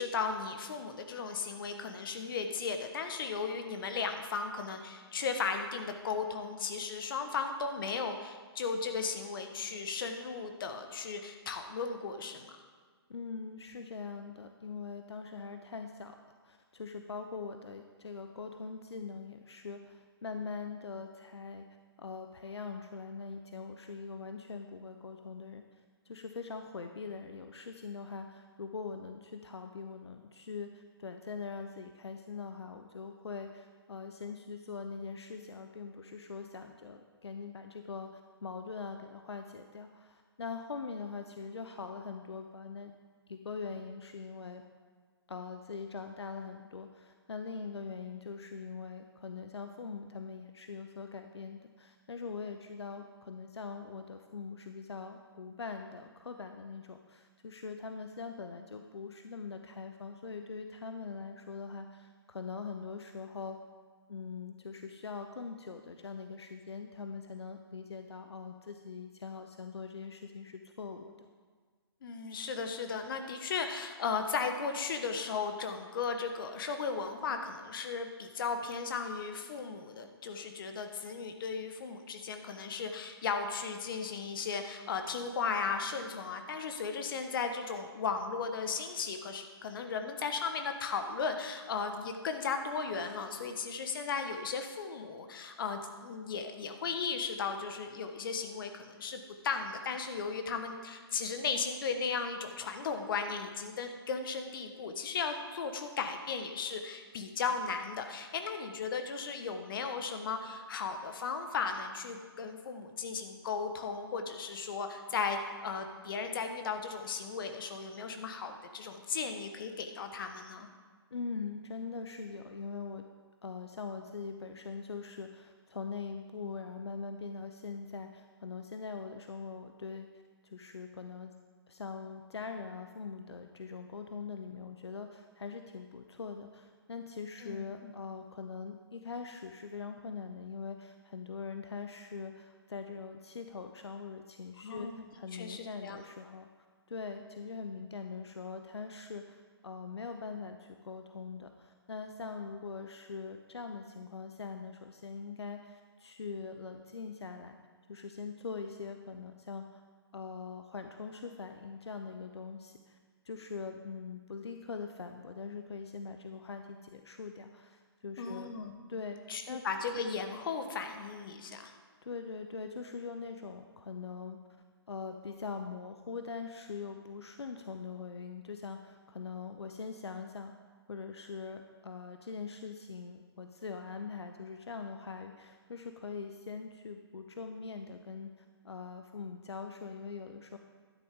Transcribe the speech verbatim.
知道你父母的这种行为可能是越界的，但是由于你们两方可能缺乏一定的沟通，其实双方都没有就这个行为去深入的去讨论过，是吗？嗯，是这样的，因为当时还是太小了，就是包括我的这个沟通技能也是慢慢的才呃培养出来。那以前我是一个完全不会沟通的人，就是非常回避的人。有事情的话，如果我能去逃避，我能去短暂的让自己开心的话，我就会呃先去做那件事情，而并不是说想着赶紧把这个矛盾啊给它化解掉。那后面的话其实就好了很多吧。那一个原因是因为呃自己长大了很多，那另一个原因就是因为可能像父母他们也是有所改变的，但是我也知道可能像我的父母是比较古板的刻板的那种，就是他们的思想本来就不是那么的开放，所以对于他们来说的话，可能很多时候嗯，就是需要更久的这样的一个时间，他们才能理解到哦，自己以前好像做的这些事情是错误的。嗯，是的，是的，那的确，呃，在过去的时候，整个这个社会文化可能是比较偏向于父母的，就是觉得子女对于父母之间可能是要去进行一些呃听话呀、顺从啊。但是随着现在这种网络的兴起，可是可能人们在上面的讨论，呃，也更加多元了，所以其实现在有一些父母。呃，嗯也也会意识到，就是有一些行为可能是不当的，但是由于他们其实内心对那样一种传统观念已经根根深蒂固，其实要做出改变也是比较难的。哎，那你觉得就是有没有什么好的方法呢，去跟父母进行沟通，或者是说在呃别人在遇到这种行为的时候，有没有什么好的这种建议可以给到他们呢？嗯，真的是有，因为我呃，像我自己本身就是从那一步，然后慢慢变到现在，可能现在我的生活，我对就是可能像家人啊、父母的这种沟通的里面，我觉得还是挺不错的。但其实嗯呃，可能一开始是非常困难的，因为很多人他是在这种气头上或者情绪哦，的很确敏感是这样。的时候，对，情绪很敏感的时候，他是呃没有办法去沟通的。那像如果是这样的情况下呢，首先应该去冷静下来，就是先做一些可能像呃缓冲式反应这样的一个东西，就是嗯不立刻的反驳，但是可以先把这个话题结束掉，就是哦，对。去那把这个延后反应一下。对对对，就是用那种可能，呃，比较模糊，但是又不顺从的回应，就像可能我先想想，或者是呃这件事情我自有安排，就是这样的话语，就是可以先去不正面的跟呃父母交涉，因为有的时候。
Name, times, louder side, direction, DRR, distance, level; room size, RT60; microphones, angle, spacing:
voice 1, 0.0-12.5 72.0-120.7 137.4-137.9 144.6-145.0 145.3-146.0 168.2-168.7 169.3-171.7, left 5 dB, 55° left, 6 dB, 1.3 m, -36 dB
voice 2, 13.1-16.2 16.4-21.6 22.0-25.6 26.1-42.9 43.3-44.6 45.3-63.6 64.1-71.3 121.1-123.0 123.4-130.1 130.4-131.3 131.7-146.5 146.9-157.6 157.9-159.8 160.1-163.0 163.2-168.5 168.9-169.2 169.5-169.6 172.0-174.4 174.9-180.5 180.9-188.3 188.6-190.6, left 5 dB, 80° left, 6 dB, 0.8 m, -42 dB
12.0 x 10.5 x 3.7 m, 1.5 s
figure-of-eight pair, 135°, 14 cm